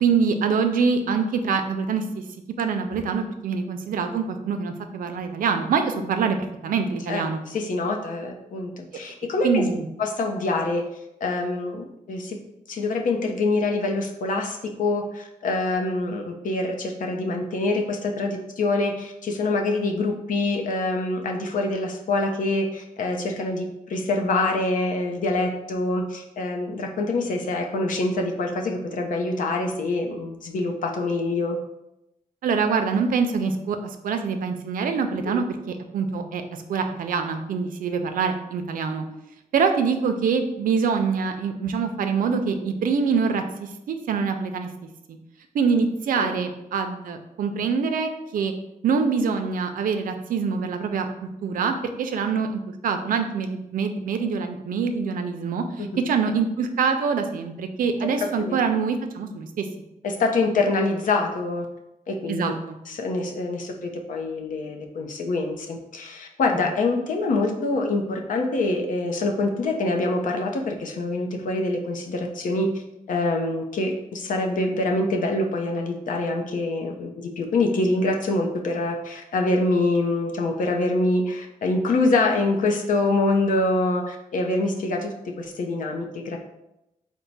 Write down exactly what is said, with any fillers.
Quindi ad oggi anche tra napoletani stessi, chi parla napoletano è perché viene considerato un qualcuno che non sappia parlare italiano, ma io so parlare perfettamente Certo, l'italiano. sì, si nota, ehm, punto. E come pensi si Quindi possa ovviare ehm, ehm, si si dovrebbe intervenire a livello scolastico, ehm, per cercare di mantenere questa tradizione? Ci sono magari dei gruppi, ehm, al di fuori della scuola che, ehm, cercano di preservare il dialetto? Ehm, raccontami se se hai conoscenza di qualcosa che potrebbe aiutare se, mhmm, sviluppato meglio. Allora guarda, non penso che in scuo a scuola si debba insegnare il napoletano perché appunto è la scuola italiana, quindi si deve parlare in italiano. Però ti dico che bisogna, i diciamo fare in modo che i primi non razzisti siano i napoletani stessi. Quindi iniziare ad comprendere che non bisogna avere razzismo per la propria cultura perché ce l'hanno inculcato, un anti-meri me meridional meridionalismo Mh-mh. che ci hanno inculcato da sempre, che Ho adesso ancora capito. noi facciamo su noi stessi. È stato internalizzato e quindi Esatto. s ne s ne soffrite poi le le conseguenze. Guarda, è un tema molto importante e sono contenta che ne abbiamo parlato perché sono venute fuori delle considerazioni, ehm, che sarebbe veramente bello poi analizzare anche, mhmm, di più. Quindi ti ringrazio molto per avermi mhmm, diciamo per avermi, ehm, inclusa in questo mondo e avermi spiegato tutte queste dinamiche. Gra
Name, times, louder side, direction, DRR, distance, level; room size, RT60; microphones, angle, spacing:
voice 1, 0.0-2.2 2.6-6.4 6.6-7.4 9.4-9.9 32.4-39.0 39.5-44.7 45.5-48.5 48.8-59.7 62.3-62.8, right 5 dB, 85° right, 6 dB, 0.5 m, -25 dB
voice 2, 7.1-9.6 10.0-10.9 11.2-12.4 12.7-31.6 35.2-35.4 46.2-46.4 55.8-55.9 58.4-58.6 60.0-61.7 62.1-62.5 62.9-72.7 73.1-86.4, left 2 dB, 70° left, 2 dB, 0.6 m, -25 dB
4.5 x 2.2 x 3.9 m, 0.88 s
wide cardioid pair, 140°, 14 cm